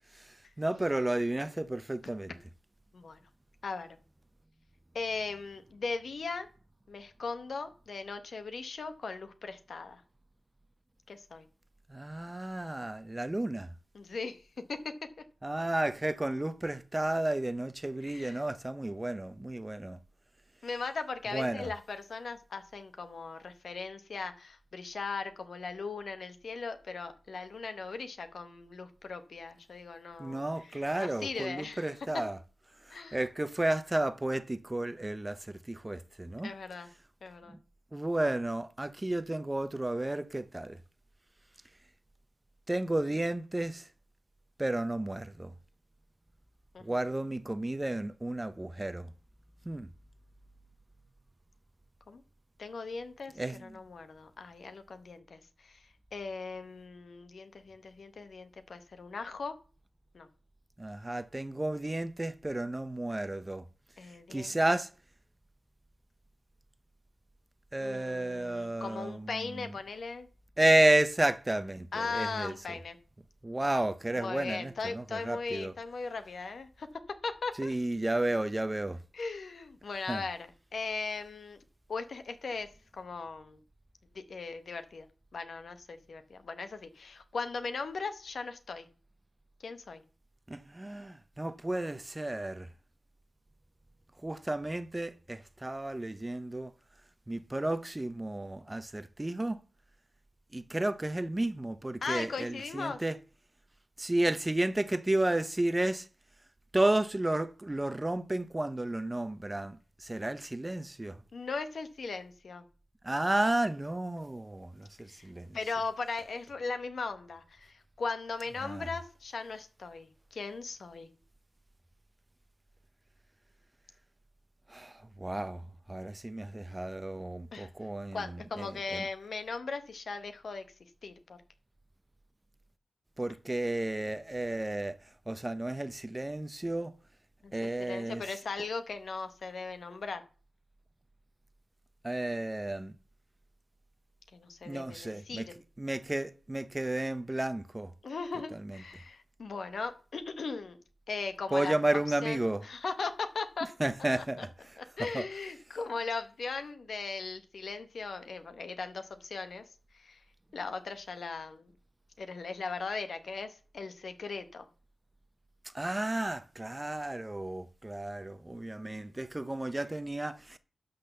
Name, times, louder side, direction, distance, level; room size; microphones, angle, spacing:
voice 1, 0.6-2.3 11.9-13.7 15.4-20.0 21.3-21.7 30.2-32.4 32.9-36.5 37.5-37.6 37.9-40.8 42.7-43.9 44.6-45.5 46.8-49.1 49.7-49.9 53.4-53.8 60.8-63.6 64.3-64.9 67.7-69.7 70.6-72.8 73.4-75.7 77.6-79.0 80.1-80.2 90.5-92.7 94.2-96.7 97.3-99.6 100.5-103.2 104.0-106.1 106.7-111.2 113.0-115.6 118.6-118.9 124.7-125.6 125.9-129.0 133.2-135.0 135.3-136.9 137.5-138.2 142.0-142.9 144.7-145.5 145.8-147.9 148.6-148.8 151.5-152.6 153.8-154.5 155.0-155.3 165.7-170.6, right 1 dB, 20° right, 0.7 m, -32 dB
voice 2, 3.6-4.0 4.9-6.5 6.9-10.0 11.1-11.5 13.9-14.4 14.7-15.0 18.0-18.4 20.6-32.2 32.9-33.2 36.4-36.9 37.2-37.6 46.7-47.0 52.1-52.2 52.6-53.3 53.6-55.8 56.1-59.5 60.1-60.3 64.0-64.6 67.8-70.3 71.9-73.0 74.1-76.9 77.2-77.7 79.1-81.6 81.9-83.6 84.1-85.1 85.3-88.9 89.6-90.0 102.0-103.0 111.3-112.7 115.2-115.3 115.5-121.1 127.5-127.7 128.1-130.6 131.0-131.4 137.4-140.2 144.3-145.6 148.0-150.8 151.1-153.7 154.2-154.4 154.8-159.6 159.9-160.2 160.5-161.7 162.2-164.6, left 4 dB, 75° left, 1.1 m, -38 dB
12.0 x 4.1 x 6.8 m
cardioid pair, 60°, 0 cm